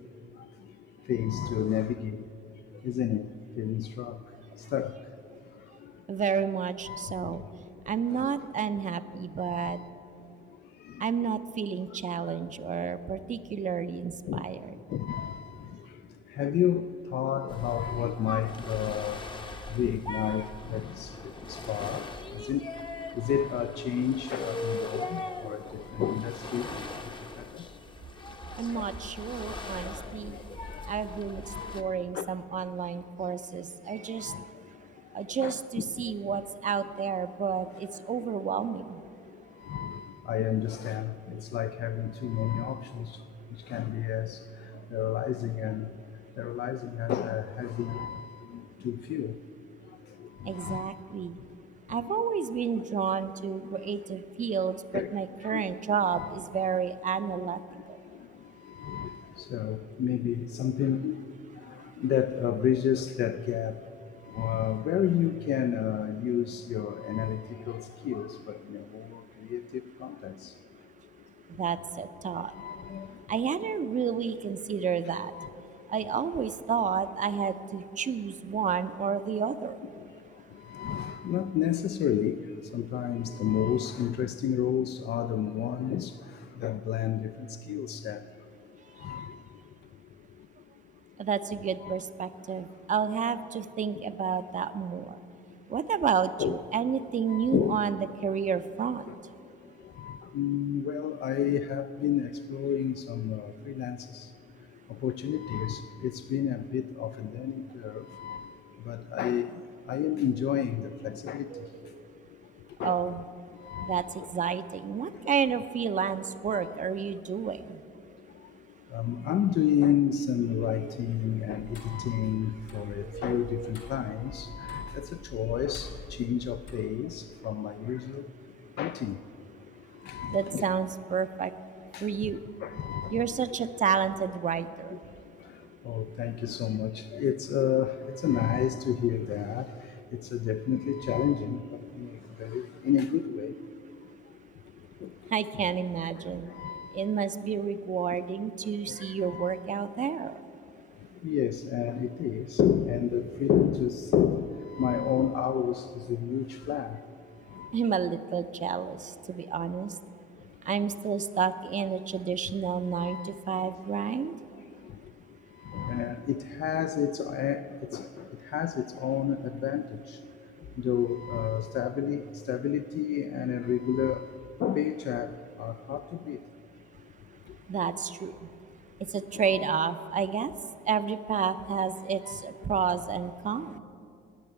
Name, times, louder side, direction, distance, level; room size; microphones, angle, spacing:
voice 1, 1.1-2.2 2.8-3.3 3.6-4.2 4.7-4.9 6.9-7.4 8.1-8.3 9.4-9.8 12.2-12.3 14.3-14.4 14.9-15.5 16.3-19.2 19.7-20.4 20.7-21.1 21.5-22.1 22.5-22.7 23.1-26.7 27.4-27.6 28.7-28.9 29.6-29.8 30.3-30.4 30.7-30.8 31.5-31.9 32.1-32.3 34.2-34.5 35.4-35.8 39.6-43.2 43.7-44.4 44.9-45.9 46.4-48.4 48.8-49.3 50.4-50.9 54.9-55.1 55.4-55.6 56.1-56.3 57.3-57.4 58.7-61.2 61.7-61.8 62.0-63.8 64.3-69.2 69.5-69.6 70.0-70.5 72.5-73.1 75.3-75.5 80.7-82.4 82.7-86.1 86.6-87.3 87.7-88.2 89.0-89.4 91.8-92.0 96.4-96.6 97.3-97.8 100.0-104.3 105.0-108.5 108.9-109.5 109.9-111.5 112.8-113.0 113.6-114.1 116.5-116.7 118.9-128.3 128.8-129.2 130.1-130.7 131.9-132.1 132.6-133.3 135.8-139.7 140.1-141.6 141.9-142.1 142.4-143.5 145.0-145.1 146.5-147.0 149.0-149.6 151.2-157.0 157.5-157.7 162.9-163.3 165.6-167.6 167.9-170.2 170.8-174.3 174.6-175.3 175.6-176.4 179.4-179.7 182.3-182.4, left 10 dB, 60° left, 0.4 m, -30 dB
voice 2, 6.1-7.4 7.9-9.8 11.0-14.7 19.7-19.8 28.6-30.4 30.9-34.5 35.1-39.0 50.4-51.4 51.9-57.6 57.9-58.0 71.5-72.5 73.3-75.3 75.9-79.8 91.2-95.2 95.7-99.0 111.5-112.0 112.8-113.2 113.8-117.8 120.8-120.9 121.3-121.4 122.9-123.7 130.3-131.5 132.0-132.4 133.1-135.0 145.3-146.5 146.9-150.4 157.7-160.0 160.6-164.4 177.7-178.5 179.1-180.5 180.8-183.8, right 7 dB, 40° right, 0.6 m, -30 dB
sound 1, 17.5-31.8, left 2 dB, 25° left, 0.8 m, -40 dB
Tick-tock, 121.4-126.7, left 3 dB, 80° left, 3.2 m, -46 dB
10.0 x 9.1 x 8.9 m
cardioid pair, 90°, 20 cm